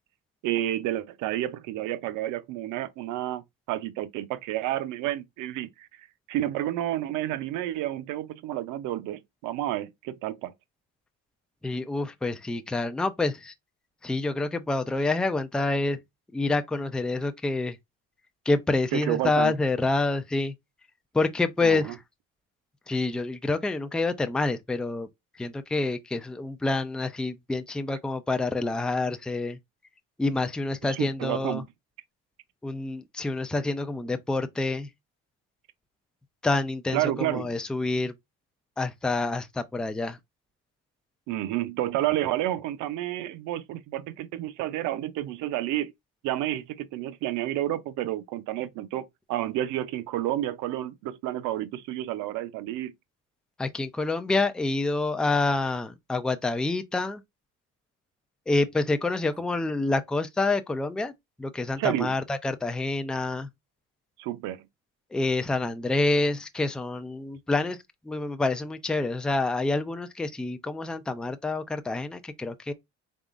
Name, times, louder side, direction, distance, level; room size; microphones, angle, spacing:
voice 1, 0.4-10.5 18.9-19.5 21.6-22.0 30.8-31.6 36.9-37.6 41.3-45.9 46.2-52.9 61.8-62.1 64.2-64.6, right 14 dB, 90° right, 0.6 m, -30 dB
voice 2, 11.6-13.5 14.0-16.0 16.3-17.8 18.5-20.5 21.1-22.0 22.9-25.1 25.4-29.6 30.2-31.6 32.6-34.9 36.4-38.1 38.8-40.2 53.6-57.2 58.5-61.1 61.4-63.5 65.1-67.8 68.1-72.7, left 2 dB, 5° left, 0.3 m, -27 dB
3.8 x 3.7 x 2.5 m
cardioid pair, 140°, 30 cm